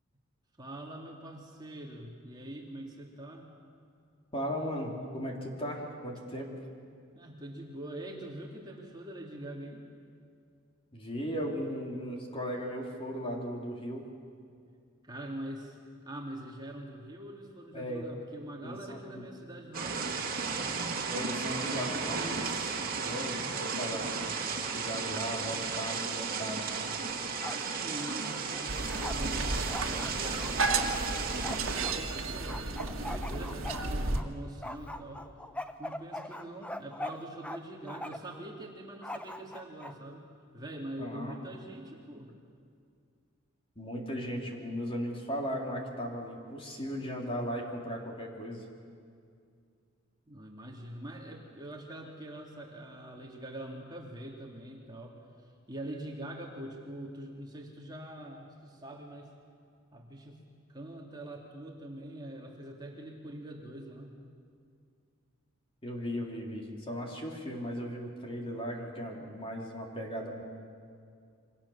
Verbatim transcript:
Fala, meu parceiro. E aí, como é que você tá? Fala, mano, como é que tu tá? Quanto tempo? Ah, tô de boa. Ei, tu viu que teve show da Lady Gaga aí? Vi alguns colegas meus foram lá do, do Rio. Cara, mas. Ah, mas eles já eram do Rio ou eles foram de outro lugar? É, Porque uma eles galera aqui da são, minha cidade não foi. eles são de lá. Vou falar, já, já, voltaram, voltaram. Pô, achei que ia ter uma promoção e tal. Não penso que não. É por causa do show da Lady Gaga. Eu sabia que ia ter, mas não sabia que ia ser agora, sabe? Véi, mas deu muita Ah, gente, pô. muita gente, meus amigos falaram lá que tava impossível de andar lá e comprar qualquer coisa. Não imagino, mas é- eu acho que ela, porque ela, sa- a Lady Gaga ela nunca veio também e tal. E a Lady Gaga, pô, tipo, tu- não sei se tu já se tu sabe, mas a bicha canta, ela atua também, é, ela fez até aquele Coringa dois lá. Eu vi, eu vi, vi. Só não assisti o filme, mas eu vi o trailer lá, que é mais uma pegada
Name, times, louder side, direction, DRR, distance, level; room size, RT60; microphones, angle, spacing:
voice 1, 0.6-3.5 7.1-9.8 15.0-20.4 27.7-32.7 33.0-35.3 35.8-42.3 50.3-59.3 59.9-60.4 60.7-64.2, right 1 dB, 20° right, -1 dB, 2.6 m, -44 dB
voice 2, 4.3-6.5 10.9-14.0 17.7-18.1 18.6-19.2 21.1-22.8 23.0-24.3 24.6-26.7 41.0-41.3 43.8-48.6 65.8-70.4, equal, 25° left, 0 dB, 3.4 m, -37 dB
sound 1, 19.7-31.9, right 5 dB, 45° right, 2.6 m, -34 dB
Bark, 27.1-27.7 28.0-32.0 32.5-34.3 34.6-37.6 37.9-38.4 39.0-39.9, left 1 dB, 5° left, 0.8 m, -41 dB
sound 2, 28.7-34.2, right 3 dB, 70° right, 1.9 m, -33 dB
28.0 x 24.5 x 7.2 m, 2.3 s
head